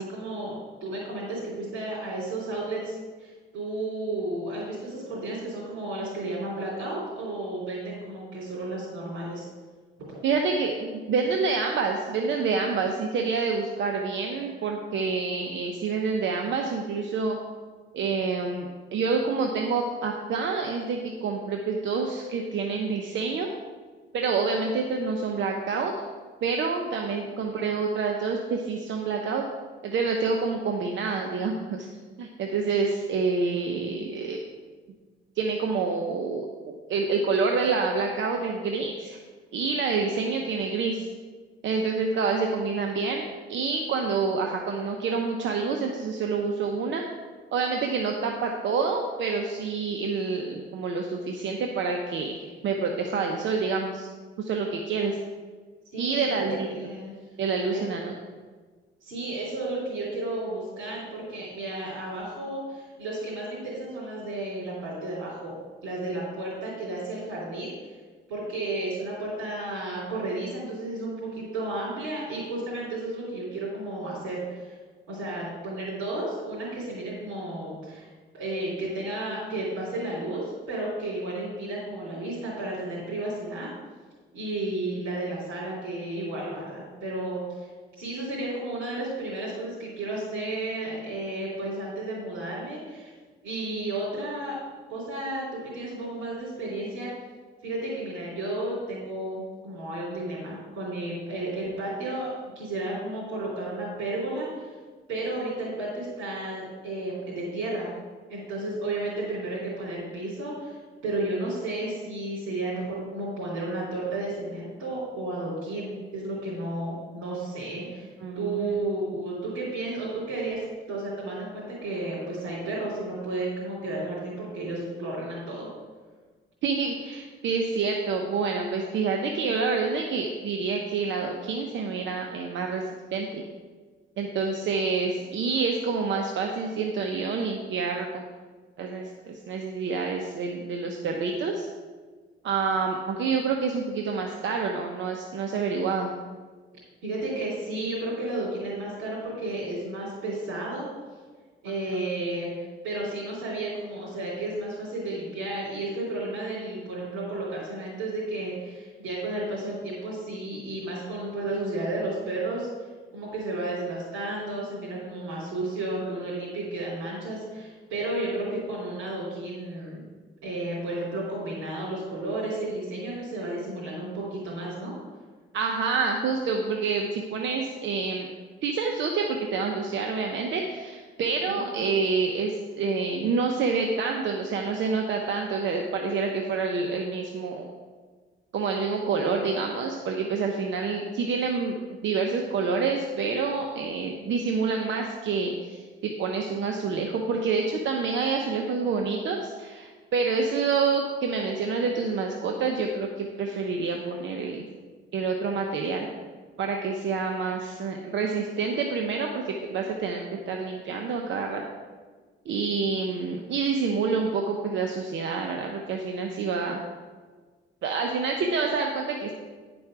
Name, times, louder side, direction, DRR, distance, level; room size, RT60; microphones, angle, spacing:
voice 1, 0.0-9.5 10.1-10.2 27.1-27.3 55.9-56.4 56.7-57.1 57.7-57.8 59.0-65.5 65.8-68.0 68.3-74.8 75.1-78.1 78.3-83.7 84.3-87.7 87.9-93.1 93.4-94.6 94.9-97.1 97.6-102.3 102.5-104.8 105.1-107.9 108.3-118.1 118.3-125.7 147.0-150.9 151.6-162.7 163.1-170.0 170.4-174.9 181.5-181.6, right 2 dB, 90° right, -8 dB, 3.2 m, -32 dB
voice 2, 10.2-17.4 17.9-23.5 24.1-25.9 26.4-29.4 29.8-31.9 32.2-34.4 35.4-36.4 36.9-39.2 39.5-41.1 41.6-47.0 47.5-54.1 54.4-55.2 56.0-56.7 57.4-58.1 118.2-118.8 126.6-132.8 133.1-133.4 134.2-138.3 138.8-141.7 142.4-146.1 151.9-152.0 175.5-178.3 178.6-187.7 188.5-204.7 205.1-206.1 206.6-211.6 212.5-216.8 217.8-219.3, right 4 dB, 70° right, 2 dB, 1.0 m, -27 dB
10.5 x 5.2 x 6.1 m, 1.4 s
cardioid pair, 90°, 20 cm